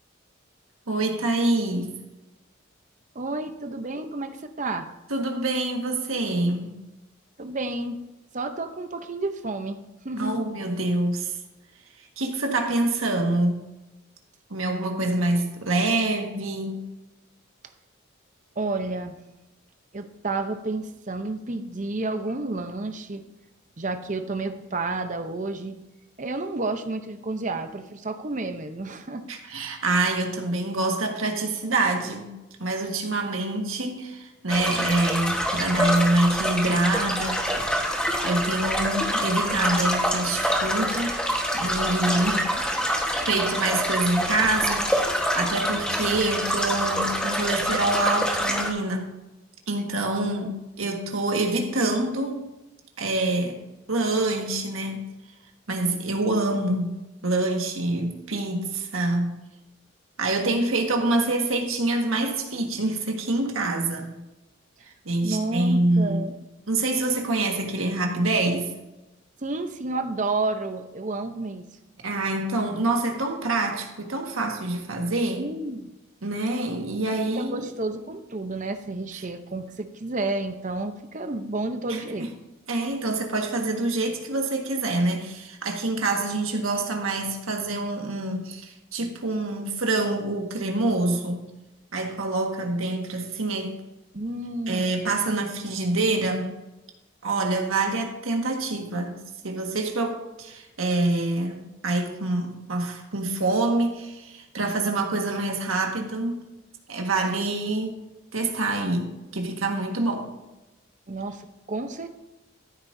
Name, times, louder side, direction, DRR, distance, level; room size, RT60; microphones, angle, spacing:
voice 1, 0.9-1.9 5.1-6.8 10.2-11.4 12.2-13.6 14.5-16.8 29.3-32.3 32.6-37.5 38.2-41.2 41.5-42.5 43.3-49.1 49.7-52.4 53.0-53.6 53.9-55.1 55.7-57.0 57.2-59.3 60.2-64.1 65.0-66.2 66.7-68.7 72.0-75.4 76.2-77.6 81.9-82.3 82.7-91.5 91.9-93.8 94.7-96.6 97.2-106.5 106.9-108.0 108.3-110.3, right 2 dB, 90° right, 2 dB, 1.6 m, -26 dB
voice 2, 3.1-4.9 7.4-8.0 8.3-9.8 10.0-10.4 18.6-19.2 19.9-23.2 23.8-25.8 26.2-29.2 50.2-50.6 65.2-66.3 69.4-71.6 75.3-75.9 77.4-82.3 94.1-94.9 111.1-112.1, right 2 dB, 40° right, 8 dB, 0.7 m, -30 dB
sound 1, 34.5-48.7, equal, 5° left, 1.2 m, -26 dB
14.0 x 8.8 x 2.7 m, 1.0 s
head